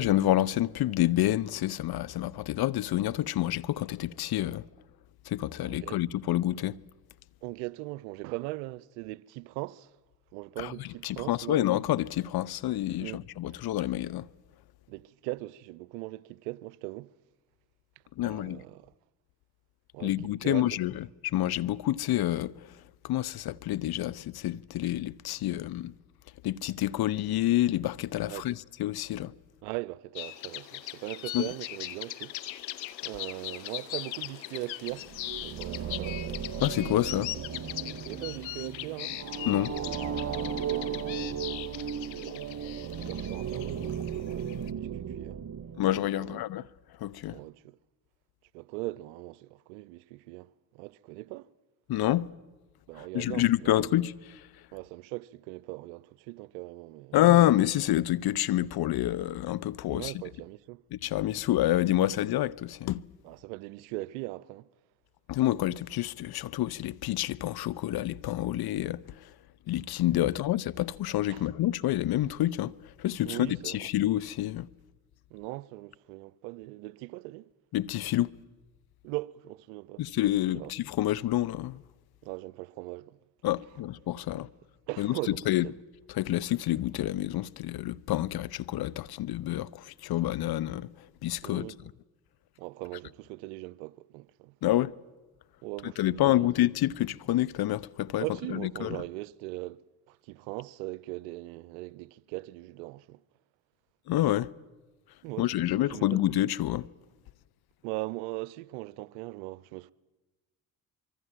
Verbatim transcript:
Je viens de voir l'ancienne pub des B N, tu sais, ça m'a ça m'a apporté grave des souvenirs. Toi, tu mangeais quoi quand t'étais petit, euh, tu sais, quand t'es à l'école et tout pour le goûter? En gâteau, moi je mangeais pas mal, euh, c'était des petits princes. Je mangeais pas mal Ah de oui, les petits petits princes. princes, ouais, il y en a encore des petits princes, ça, et Mm. j'en j'en vois toujours dans les magasins. Des Kit Kat aussi, j'ai beaucoup mangé de Kit Kat, moi je t'avoue. Non, moi, les, Euh, ouais, les Kit goûters, Kat. moi, je, je mangeais beaucoup, tu sais, euh, comment ça s'appelait déjà? C'est- C'était les, les petits, euh, les petits écoliers, les barquettes à la Ouais. fraise, tu sais, aussi, là. Ah oui, barquette à la fraise, ok. C'est pas mes Ça, préférés, mais j'aimais bien aussi. Euh, moi après, beaucoup de biscuits à la cuillère. Euh, Ah, c'est quoi ça? tu connais pas les biscuits à la cuillère, non? Non. C'est comme ça en fait, des biscuits cuillère. Moi, je regarderai, ouais. Ok. Bon, ouais, tu, tu vas connaître, normalement, c'est grave connu, le biscuit cuillère. Ah, tu connais pas? Non? Bah regarde J'ai là, j'ai hein, loupé un truc? ouais, ça me choque si tu connais pas, regarde tout de suite, hein, carrément, mais... Ah, mais si, c'est les trucs que tu mets pour les, euh, un peu pour Ouais, aussi pour les les, tiramisu. les tiramisu. Ouais, ouais, dis-moi ça direct aussi. Ah, ça s'appelle des biscuits à la cuillère après, hein. Tu sais, moi, quand j'étais petit, c'était surtout aussi les peach, les pains au chocolat, les pains au lait, euh, les Kinder et tout. En vrai, ça n'a pas trop changé que maintenant, tu vois, il y a les mêmes trucs, hein. Je sais pas si tu te souviens Oui, des c'est petits vrai. filous aussi. Non, ça, je me souviens pas des... Des petits quoi, t'as dit? Les petits filous. Non, je m'en souviens pas. C'était les, les Ah, petits fromages blancs, là. ah, j'aime pas le fromage, donc. Ah, ouais, c'est pour ça, là. Mais non, Ouais, c'était donc très, t'inquiète. très classique, c'est les goûter à la maison. C'était le, le pain, carré de chocolat, tartine de beurre, confiture, banane, euh, biscotte. Mhm. Bon, après, moi, tout ce que t'as dit, j'aime pas, quoi. Donc, euh, Ah ouais? ouais, Toi, moi, je t'avais pas un préfère. euh, goûter type que tu prenais, que ta mère te préparait Ah, quand si, t'allais à moi, quand l'école? j'arrivais, c'était euh, Petit Prince avec, euh, des... avec des Kit Kat et du jus d'orange, moi. Ah ouais. Ouais, Moi, j'avais jamais trop j'aimais de bien. goûter, tu vois. Bah, moi aussi, quand j'étais en primaire, je me, je me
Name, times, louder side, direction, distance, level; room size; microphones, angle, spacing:
voice 1, 0.0-4.6 5.3-6.8 10.6-10.7 11.0-14.3 18.2-18.6 20.0-22.5 23.0-25.9 26.4-28.5 28.8-29.3 31.3-31.5 36.6-37.3 39.5-39.7 45.8-46.6 47.0-47.4 51.9-52.3 53.1-54.1 57.1-60.1 60.9-63.0 65.3-69.0 69.7-72.7 73.0-74.7 77.7-78.3 80.0-81.8 83.4-84.5 85.0-85.7 86.2-90.9 91.2-91.7 94.6-94.9 95.8-98.2 98.5-99.0 104.1-104.5 105.4-106.9, left 14 dB, 50° left, 0.8 m, -28 dB
voice 2, 5.6-6.0 7.4-9.9 10.3-11.6 13.0-13.2 14.9-17.1 18.2-18.9 19.9-20.8 28.2-28.5 29.6-32.4 33.0-35.1 35.4-36.4 38.0-39.2 40.6-45.4 46.2-46.4 47.3-47.8 48.5-51.5 52.9-53.7 54.7-57.2 59.9-60.8 63.2-64.7 70.2-70.3 71.3-71.5 73.2-73.9 75.3-77.5 79.0-80.0 80.5-80.7 82.2-83.2 84.9-85.7 91.4-91.8 92.6-94.5 95.6-96.5 98.2-103.2 105.2-106.2 107.8-109.9, right 20 dB, 75° right, 0.7 m, -40 dB
sound 1, 30.2-44.7, left 14 dB, 90° left, 0.9 m, -40 dB
sound 2, 35.0-46.2, right 8 dB, 40° right, 3.5 m, -36 dB
25.0 x 23.0 x 7.6 m
hypercardioid pair, 55°, 50 cm